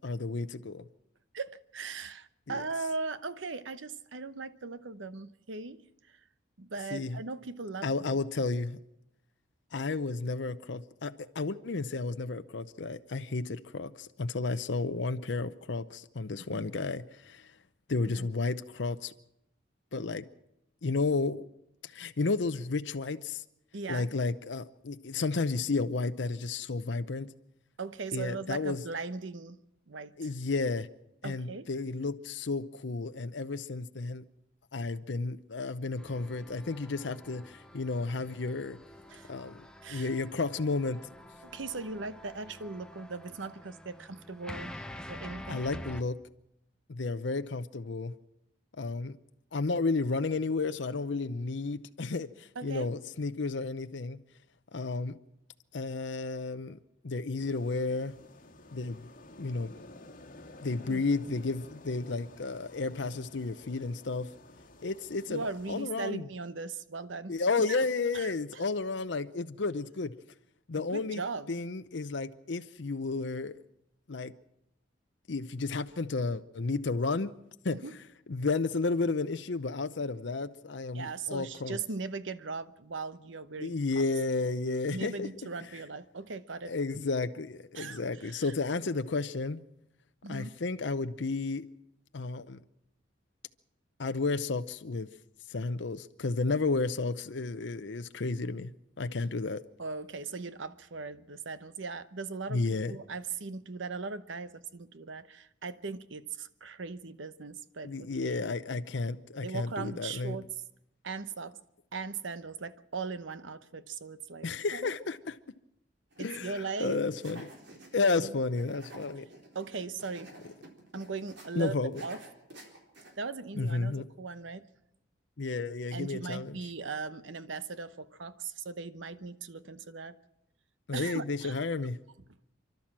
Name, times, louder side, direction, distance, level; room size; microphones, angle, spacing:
voice 1, 0.0-0.8 2.5-2.6 6.9-7.2 7.8-8.8 9.7-17.5 17.9-19.1 19.9-20.2 20.8-21.5 21.8-23.4 23.9-27.3 28.1-28.8 30.2-30.9 31.2-34.2 34.7-38.8 39.3-39.6 39.9-41.0 45.5-46.2 46.9-48.1 48.8-49.2 49.5-54.2 54.7-55.1 55.7-56.8 57.0-58.1 58.7-59.1 59.4-59.7 60.6-64.3 64.8-66.3 67.3-70.1 70.7-71.2 71.5-73.5 74.1-74.3 75.3-77.3 77.6-77.8 78.3-81.8 83.6-85.3 85.7-85.8 86.7-89.6 90.3-91.7 92.1-92.6 94.0-95.1 95.5-98.7 99.0-99.6 102.5-103.0 107.8-110.4 114.4-115.4 116.2-117.5 117.9-119.3 121.6-122.0 123.6-124.0 125.4-126.6 130.9-132.0, left 3 dB, 65° left, 0.7 m, -32 dB
voice 2, 1.3-5.8 6.6-7.9 16.5-16.6 18.0-18.3 23.7-24.1 27.8-29.6 29.9-30.3 31.2-31.7 39.1-39.3 39.8-40.1 41.4-44.7 45.1-45.6 52.6-52.9 60.9-61.0 65.3-67.3 67.7-67.8 68.1-68.6 70.7-71.6 77.7-77.9 80.9-84.0 84.9-86.7 87.7-88.5 90.2-90.6 99.8-102.6 102.9-108.4 109.4-110.4 111.0-111.6 111.9-115.0 116.2-117.0 118.1-118.3 119.5-120.3 120.9-121.7 122.0-122.2 123.2-124.6 125.9-130.2 130.9-131.6, right 4 dB, 80° right, 0.9 m, -39 dB
sound 1, 36.0-46.0, left 1 dB, 5° left, 0.8 m, -47 dB
sound 2, 57.4-65.8, left 2 dB, 45° left, 2.2 m, -52 dB
sound 3, 116.1-116.6 116.9-118.2 118.5-121.5 121.9-123.2, right 1 dB, 60° right, 4.2 m, -51 dB
29.5 x 12.0 x 7.4 m
head